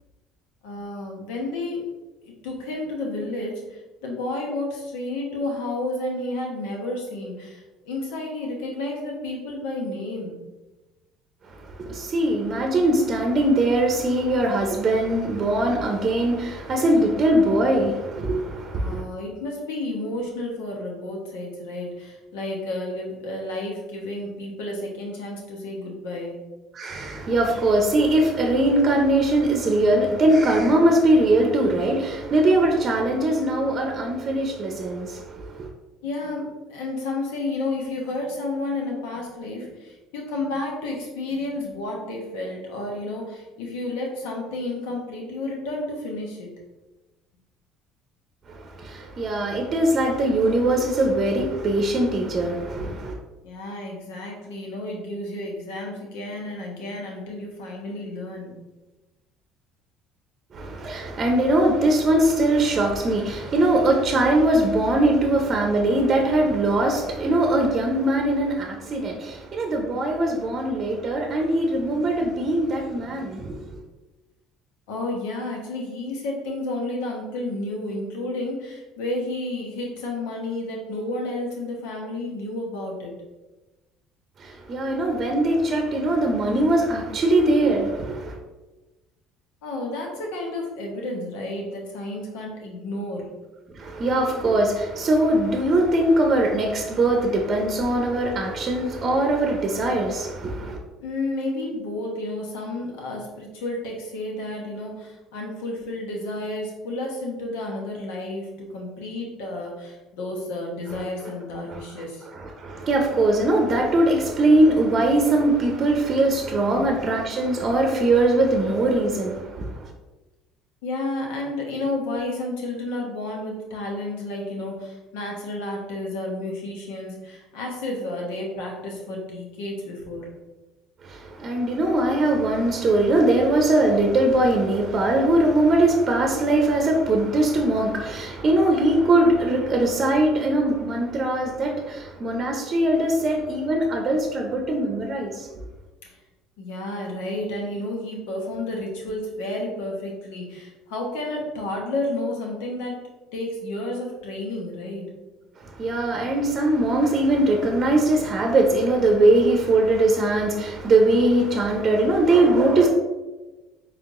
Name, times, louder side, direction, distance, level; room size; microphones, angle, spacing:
voice 1, 0.6-1.8 2.2-10.4 18.7-26.4 36.0-46.5 53.4-58.5 74.9-83.1 89.6-93.3 101.0-112.3 116.8-116.9 120.8-130.3 146.0-146.1 146.6-153.0 153.3-155.1, left 2 dB, 85° left, 1.0 m, -31 dB
voice 2, 11.5-19.0 26.7-35.7 48.5-53.2 60.5-73.6 84.4-88.4 93.7-100.8 110.9-111.0 111.7-111.8 112.2-119.8 131.0-145.5 155.6-162.9, right 1 dB, 45° right, 0.7 m, -21 dB
4.5 x 3.3 x 2.5 m
supercardioid pair, 80°, 0 cm